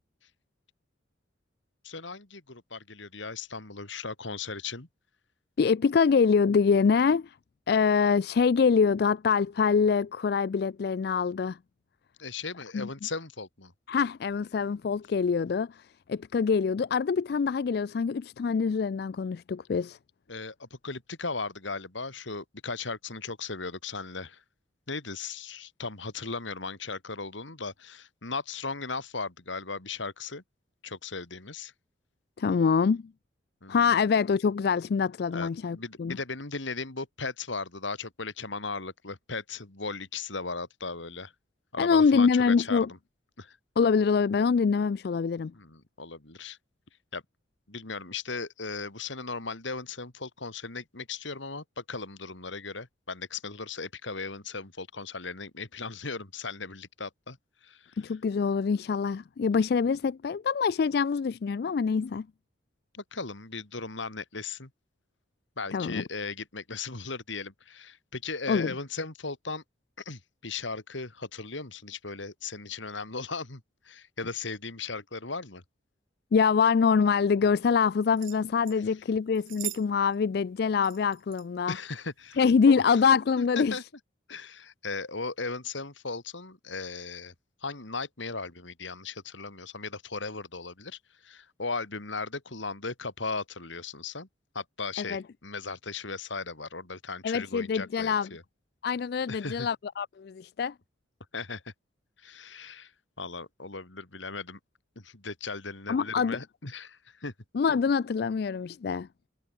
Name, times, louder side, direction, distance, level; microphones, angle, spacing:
voice 1, 1.8-4.9 12.2-13.7 20.3-24.4 24.9-30.4 30.8-31.7 33.6-33.8 35.3-41.3 41.7-42.9 43.4-43.6 45.5-46.6 47.1-47.2 47.7-58.0 62.9-64.7 65.6-69.6 70.0-75.6 81.7-82.4 82.7-83.0 83.4-83.8 84.3-87.3 87.6-94.3 94.5-98.4 99.3-99.7 101.3-101.7 102.2-102.9 103.2-104.6 105.0-107.3, left 4 dB, 75° left, 2.7 m, -37 dB
voice 2, 5.6-7.3 7.7-11.6 12.7-12.9 13.9-20.0 32.4-33.0 33.7-36.2 41.8-42.9 43.8-45.5 58.0-62.3 65.7-66.0 68.5-68.7 76.3-81.8 82.4-83.8 95.0-95.2 97.2-98.3 98.8-100.7 105.9-106.4 107.5-109.1, left 5 dB, 55° left, 0.3 m, -25 dB
sound 1, 78.2-78.8 79.3-79.9 80.1-80.2 80.8-81.5 82.3-82.6 83.1-83.3, right 18 dB, 90° right, 0.8 m, -40 dB
head